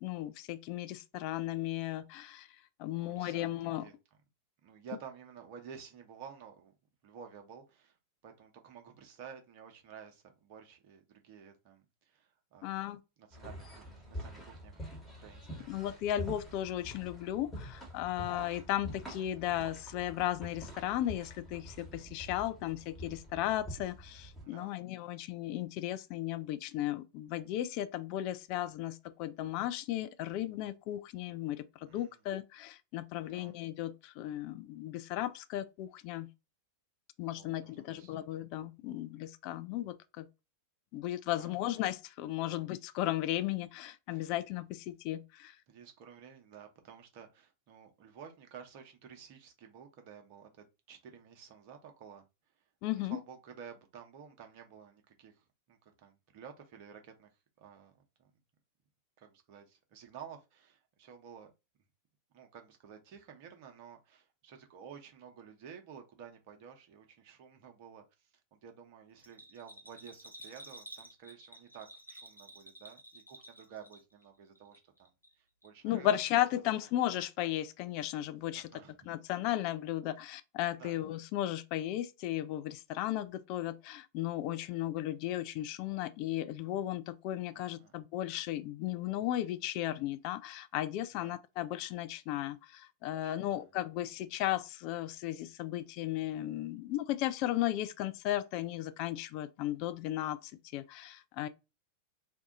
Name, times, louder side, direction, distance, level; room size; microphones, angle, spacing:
voice 1, 0.0-2.5 2.8-3.9 12.6-13.0 15.7-36.3 37.2-40.3 40.9-45.6 52.8-53.2 75.8-78.7 79.1-101.5, left 13 dB, 45° left, 0.3 m, -35 dB
voice 2, 3.0-4.0 4.6-6.7 7.0-8.0 8.2-12.8 13.2-15.7 18.1-18.3 24.4-24.8 31.9-32.2 33.2-33.6 37.3-38.2 41.4-41.6 42.5-42.6 44.1-44.3 45.7-52.2 53.1-57.3 57.6-57.9 58.2-58.3 59.2-61.5 62.3-76.1 76.6-76.8 78.5-78.9 80.8-81.0 87.5-87.9 91.1-91.3 93.1-93.6 101.4-101.5, right 7 dB, 45° right, 0.8 m, -52 dB
sound 1, 13.3-24.4, equal, 10° left, 1.3 m, -46 dB
Bell, 69.2-74.3 74.5-75.3 75.6-75.7, right 1 dB, 90° left, 0.7 m, -52 dB
2.6 x 2.3 x 3.7 m
figure-of-eight pair, 90°, 0 cm